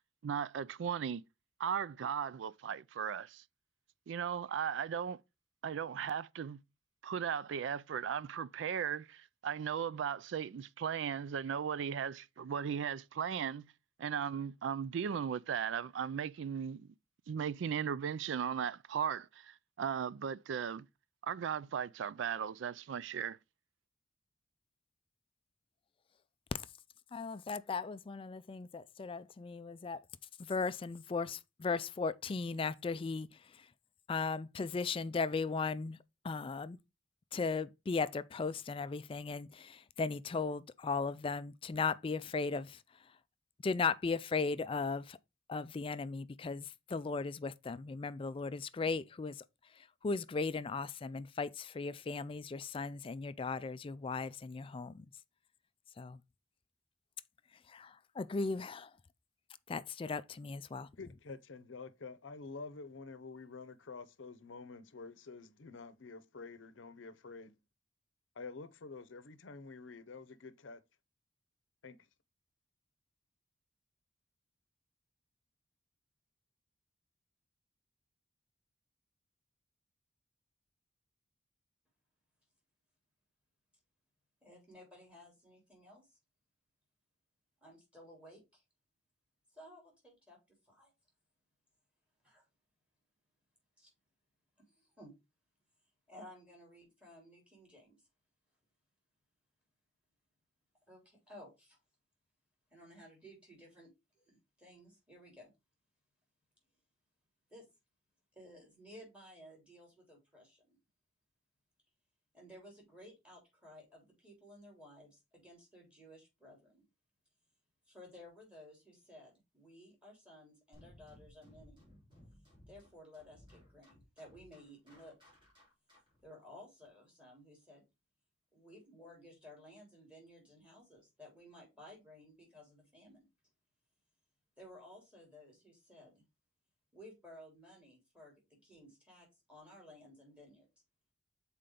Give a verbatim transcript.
not a twenty, our God will fight for us. You know, I, I don't I don't have to put out the effort. I'm prepared. I know about Satan's plans. I know what he has what he has planned, and I'm I'm dealing with that. I'm I'm making making intervention on that part. Uh, but uh, our God fights our battles. That's my share. I love that. That was one of the things that stood out to me, was that verse in verse, verse fourteen, after he um, positioned everyone um, to be at their post and everything. And then he told all of them to not be afraid of, do not be afraid of, of the enemy, because the Lord is with them. Remember, the Lord is great, who is who is great and awesome, and fights for your families, your sons and your daughters, your wives and your homes. So agree. That stood out to me as well. Good catch, Angelica. I love it whenever we run across those moments where it says, do not be afraid or don't be afraid. I look for those every time we read. That was a good catch. Thanks. If nobody has anything else, I'm still awake, so I will take chapter five. Hmm. And I'm going to read from New King James. Okay. Oh, I don't know how to do two different things. Here we go. This is Nehemiah deals with oppression. And there was a great outcry of the people and their wives against their Jewish brethren. For there were those who said, we, our sons, and our daughters are many. Therefore let us get grain, that we may eat and live. There were also some who said, we've mortgaged our lands and vineyards and houses, that we might buy grain because of the famine. There were also those who said, we've borrowed money for the king's tax on our lands and vineyards.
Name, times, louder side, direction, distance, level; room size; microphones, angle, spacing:
voice 1, 0.2-1.2 1.6-3.4 4.1-5.2 5.6-6.6 7.0-13.7 14.0-16.9 17.3-20.9 21.2-23.4, right 8 dB, 70° right, 0.3 m, -37 dB
voice 2, 27.1-30.0 30.4-33.7 34.1-36.0 36.2-36.8 37.3-43.1 43.6-45.2 45.5-49.4 49.7-55.0 56.0-56.2 57.7-58.9 59.7-60.9, left 4 dB, 30° left, 0.3 m, -37 dB
voice 3, 61.0-67.6 68.4-70.8 71.8-72.0, left 4 dB, 80° left, 0.7 m, -48 dB
voice 4, 84.4-86.2 87.6-88.6 89.5-90.4 90.6-90.9 92.2-92.4 93.8-93.9 94.8-95.1 96.1-98.0 100.9-101.8 102.7-103.9 104.1-105.5 107.5-107.7 108.3-110.8 112.3-116.8 117.9-121.8 122.7-125.2 126.2-127.8 128.5-133.3 134.6-136.2 136.9-140.7, left 1 dB, 5° right, 3.5 m, -56 dB
sound 1, 120.7-126.2, left 1 dB, 25° right, 3.9 m, -61 dB
6.8 x 4.4 x 3.7 m
head